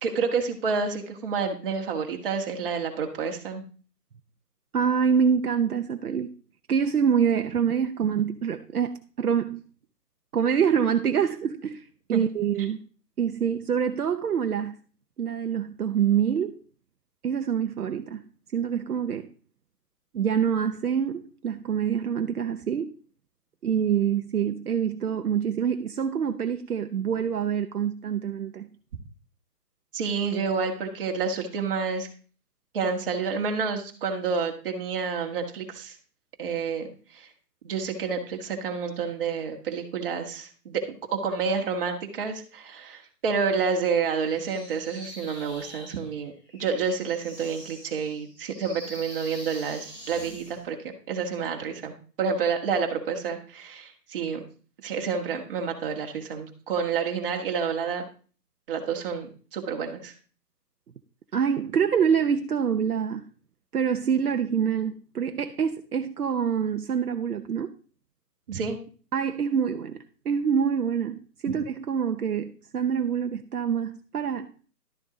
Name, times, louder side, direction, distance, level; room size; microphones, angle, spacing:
voice 1, 0.0-3.6 12.1-12.2 29.9-32.1 32.7-35.9 36.4-37.3 37.6-50.8 51.1-54.4 54.8-58.0 58.7-60.1 68.5-68.8, right 5 dB, 35° right, 1.8 m, -29 dB
voice 2, 4.7-6.3 6.7-9.6 10.3-12.8 13.2-14.8 15.2-16.6 17.2-18.2 18.5-19.3 20.1-22.9 23.6-28.7 61.3-63.3 63.7-67.7 69.1-70.0 70.2-74.6, right 7 dB, 65° right, 0.9 m, -26 dB
sound 1, 44.3-50.6, equal, 10° left, 1.6 m, -45 dB
12.0 x 6.9 x 3.9 m
figure-of-eight pair, 150°, 49 cm